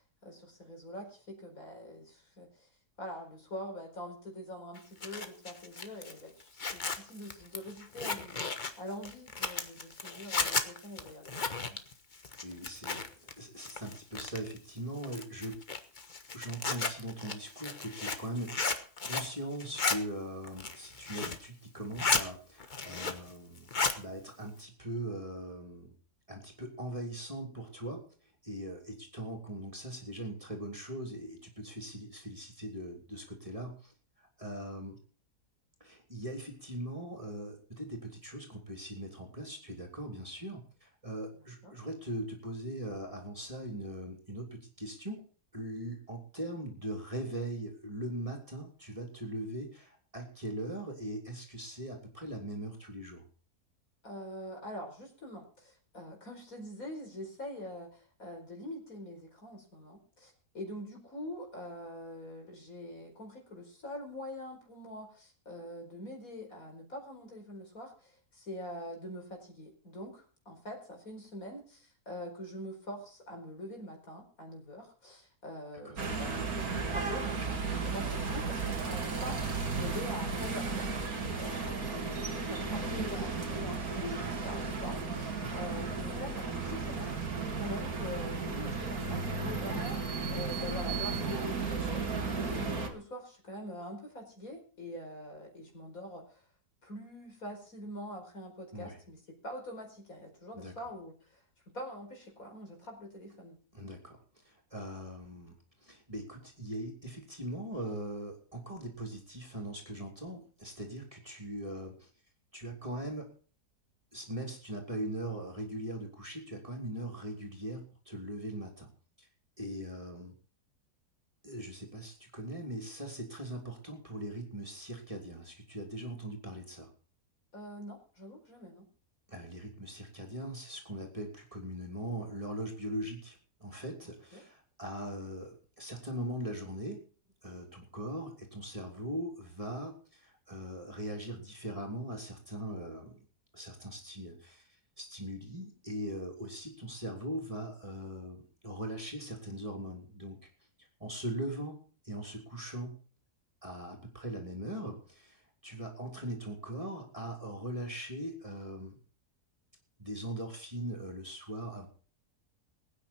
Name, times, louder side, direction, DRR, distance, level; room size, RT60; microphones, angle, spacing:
voice 1, 0.2-2.7 3.0-11.8 41.3-41.7 54.0-87.2 87.5-90.0 90.3-92.0 92.4-96.4 96.8-101.4 101.7-103.6 127.5-128.9 134.3-134.4, left 1 dB, 60° left, 2 dB, 5.1 m, -44 dB
Zipper (clothing), 4.8-13.3 13.6-14.6 15.0-19.3 19.6-20.0 20.4-21.4 21.8-22.2 22.6-23.3 23.6-24.0, left 4 dB, 30° left, 1.3 m, -34 dB
voice 2, 12.4-13.1 13.4-15.6 16.3-25.9 26.3-28.0 28.4-33.9 34.4-35.0 35.8-45.2 45.5-53.2 75.8-76.0 81.2-81.4 85.4-85.6 98.7-99.0 100.5-100.7 103.7-104.2 104.4-105.5 105.8-112.1 112.5-113.3 114.1-118.9 119.2-119.3 119.6-120.3 121.4-126.9 129.3-137.0 137.4-143.2 143.5-144.7 145.0-150.4 151.0-151.8 152.0-153.0 153.6-159.0 160.0-161.9, right 1 dB, 20° right, 0 dB, 3.3 m, -40 dB
sound 1, 76.0-92.9, right 4 dB, 65° right, 2.7 m, -34 dB
21.5 x 9.6 x 4.4 m, 0.40 s
omnidirectional pair, 1.7 m